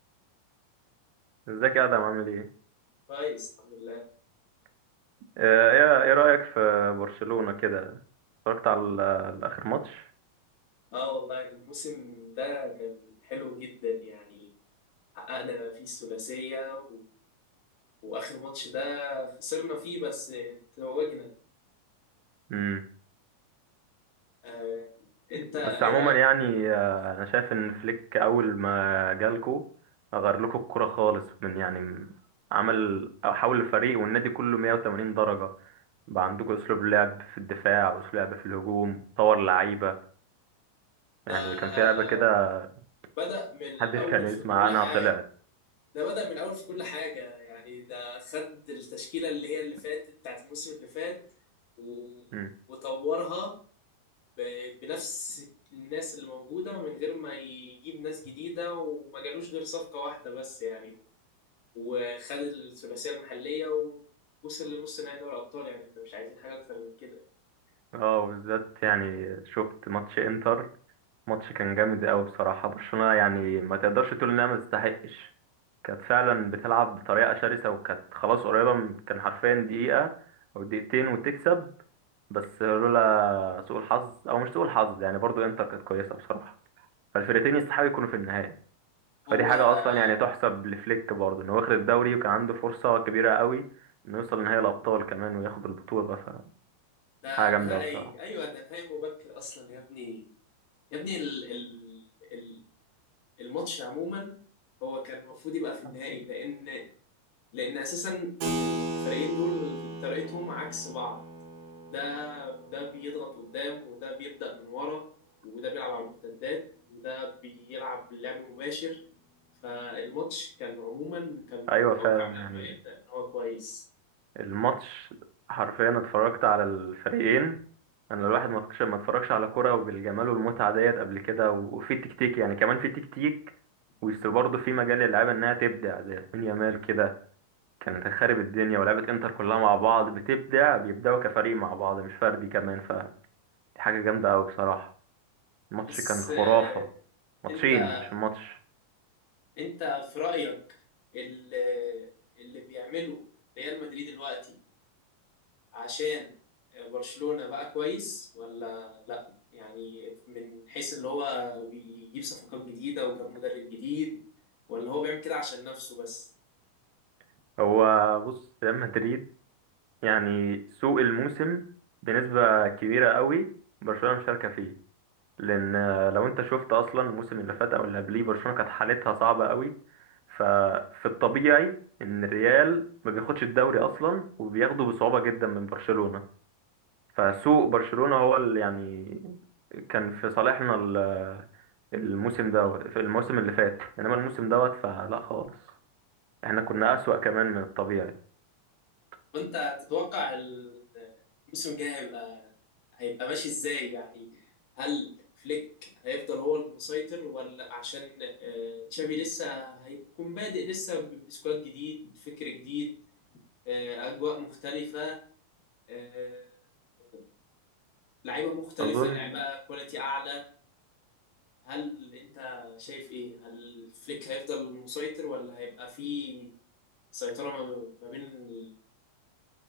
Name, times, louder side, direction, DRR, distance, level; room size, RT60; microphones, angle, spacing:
voice 1, 1.5-2.5 5.4-8.0 8.5-10.0 22.5-22.8 25.8-29.6 30.1-32.1 32.5-35.5 36.1-39.9 41.3-42.7 43.8-45.2 52.3-52.5 67.9-70.7 71.3-75.3 75.8-80.1 80.5-81.7 82.3-86.5 87.1-88.5 89.3-93.6 94.1-96.2 97.4-98.0 121.7-122.7 124.4-125.1 125.5-127.6 128.1-133.4 134.0-137.1 137.9-143.1 143.8-144.9 145.7-146.7 147.6-148.6 167.6-168.3 168.6-169.2 170.0-171.6 172.0-173.4 173.8-174.7 175.4-179.7 180.3-181.7 182.0-186.2 187.2-189.4 189.7-191.4 191.9-195.5 196.4-198.1 218.8-219.2, right 9 dB, 85° right, 8 dB, 1.7 m, -26 dB
voice 2, 3.1-4.0 10.9-14.5 15.1-17.0 18.0-21.3 24.4-24.9 25.3-26.1 41.3-42.2 43.2-44.3 44.5-45.1 45.9-50.0 50.2-51.2 51.8-52.3 52.7-53.5 54.4-61.0 61.7-64.0 64.4-67.2 89.3-90.2 97.2-100.3 100.9-102.0 102.3-102.6 103.4-104.3 104.8-106.8 107.5-108.3 108.6-111.2 111.9-115.0 115.4-116.6 116.9-119.0 119.6-123.8 145.8-146.8 147.5-148.1 149.6-150.5 151.1-152.1 152.4-153.2 153.6-154.6 155.7-156.3 156.7-159.2 159.5-164.1 164.7-166.3 199.3-201.1 201.5-202.5 202.9-204.3 204.8-205.1 205.4-212.9 213.7-215.2 215.9-216.5 217.1-217.2 218.2-220.4 221.6-226.5 227.1-228.7, left 4 dB, 75° left, -1 dB, 2.8 m, -35 dB
Keyboard (musical), 108.4-114.4, right 1 dB, 65° right, 2.3 m, -37 dB
6.7 x 2.7 x 2.5 m, 0.43 s
omnidirectional pair, 4.0 m